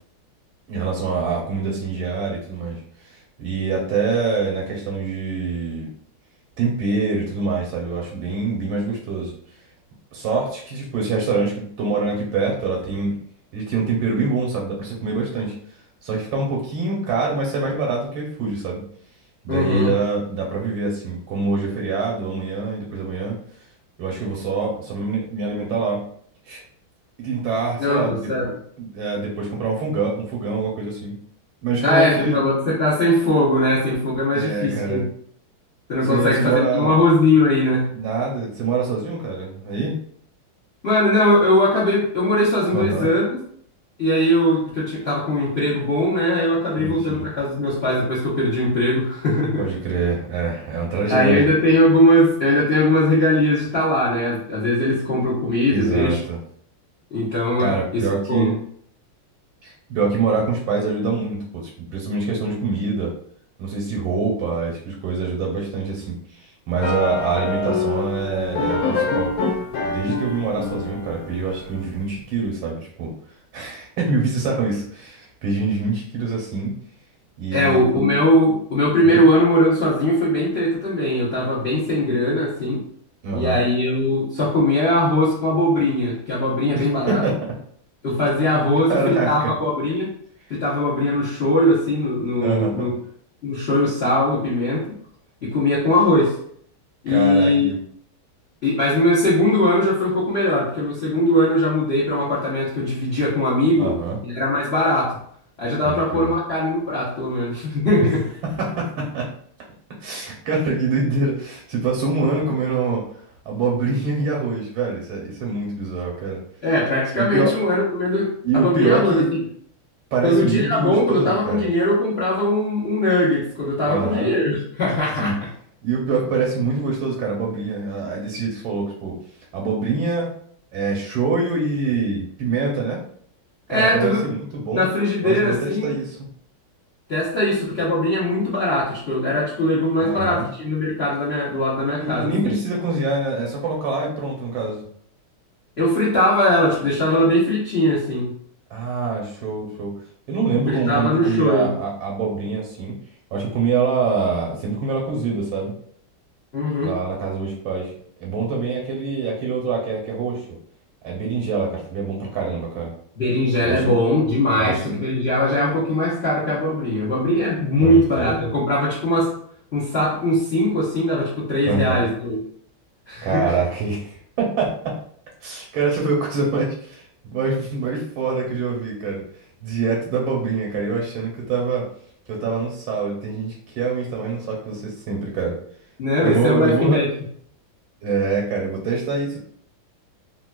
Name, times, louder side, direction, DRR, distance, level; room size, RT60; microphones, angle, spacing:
voice 1, 0.7-5.9 6.6-9.3 10.1-13.1 13.5-15.5 16.0-18.8 19.4-23.4 24.0-26.0 26.5-26.6 27.2-28.5 28.8-31.1 31.6-32.4 34.3-35.0 36.0-36.9 37.9-40.0 42.7-43.1 46.8-47.3 49.6-51.5 55.7-56.4 57.6-58.6 59.6-63.1 63.6-69.3 69.8-73.1 73.5-76.7 77.4-78.2 79.0-79.2 83.2-83.6 86.7-87.3 88.9-89.5 92.4-92.9 97.1-97.8 103.8-104.2 105.8-106.3 108.6-109.3 110.0-113.0 113.5-116.4 117.1-117.6 118.4-119.3 120.1-121.7 123.9-124.3 125.2-125.3 125.8-129.1 129.5-130.3 130.7-133.0 133.7-134.8 135.2-136.2 140.0-140.5 141.8-144.8 148.7-149.9 150.3-152.9 153.3-155.7 156.8-157.9 158.2-160.4 161.0-162.9 163.6-163.8 164.6-164.9 167.8-168.4 171.7-172.0 173.2-175.0 175.4-177.1 177.3-179.2 179.6-181.9 182.3-185.6 186.2-187.0 188.0-189.4, right 4 dB, 80° right, -1 dB, 1.5 m, -24 dB
voice 2, 19.5-19.9 27.8-28.4 31.8-35.0 35.9-37.9 40.8-43.4 44.0-49.7 51.1-56.2 57.1-58.5 77.5-82.8 83.3-87.2 88.0-90.1 90.5-92.9 93.4-94.9 95.4-96.3 97.0-97.7 98.6-104.0 104.2-105.2 105.6-108.2 116.6-119.4 120.2-125.3 133.7-134.2 134.7-135.9 137.1-142.5 145.8-148.3 150.7-151.7 156.5-157.0 163.2-169.3 169.7-172.4 173.1-173.5 186.0-187.1, left 1 dB, 55° left, -8 dB, 0.7 m, -20 dB
sound 1, 66.8-72.1, left 3 dB, 80° left, 1.4 m, -25 dB
3.3 x 2.7 x 2.2 m, 0.62 s
omnidirectional pair, 2.3 m